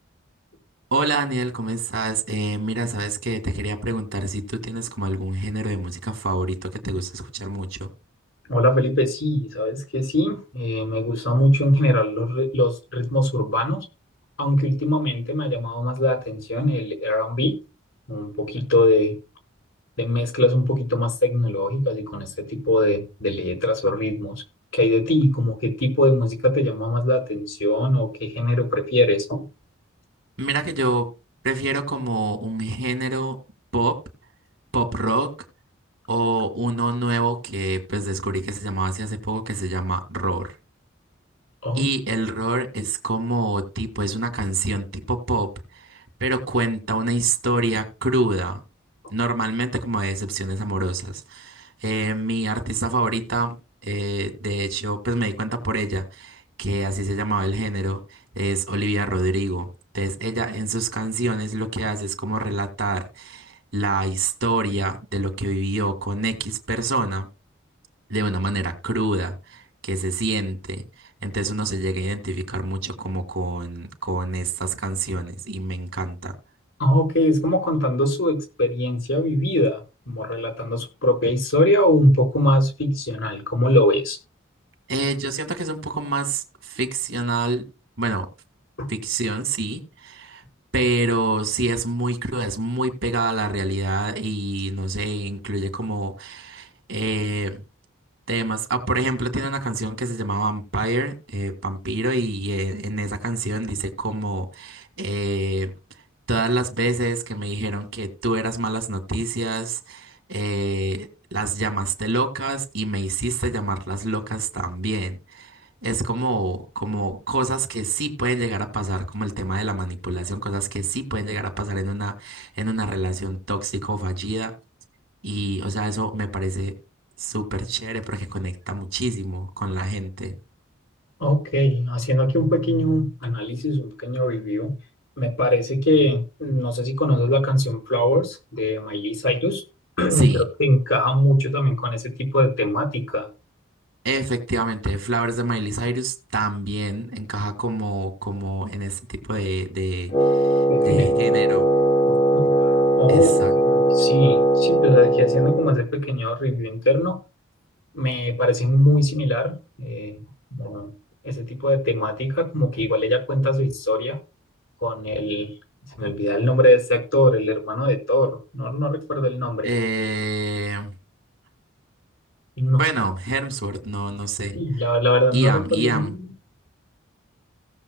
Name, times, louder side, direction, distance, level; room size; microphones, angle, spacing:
voice 1, 0.9-7.9 30.4-31.1 31.4-33.4 33.7-34.0 34.7-35.3 36.1-40.5 41.8-45.5 45.9-48.6 49.1-53.6 53.8-58.0 58.4-59.6 59.9-67.3 68.1-70.8 71.2-76.3 84.9-87.6 88.0-88.3 88.9-90.4 90.7-97.6 98.3-105.7 106.3-115.5 115.8-124.5 125.2-126.7 127.2-130.3 140.2-140.4 144.0-151.6 153.1-153.5 169.6-170.9 172.7-174.6 175.3-176.1, right 2 dB, 70° right, 2.1 m, -26 dB
voice 2, 8.5-13.9 14.4-17.5 18.1-19.1 20.0-24.4 24.7-29.5 41.6-41.8 76.8-84.2 88.8-88.9 131.2-134.7 135.2-139.6 140.0-143.3 150.7-151.1 152.0-152.7 153.0-153.4 153.7-157.2 157.9-160.2 160.5-160.9 161.2-164.2 164.8-165.5 166.0-169.7 172.6-172.8 174.5-176.3, left 1 dB, 85° left, 4.3 m, -21 dB
Wind instrument woodwind instrument, 150.1-155.8, right 1 dB, 25° left, 0.4 m, -19 dB
17.0 x 7.4 x 2.2 m
head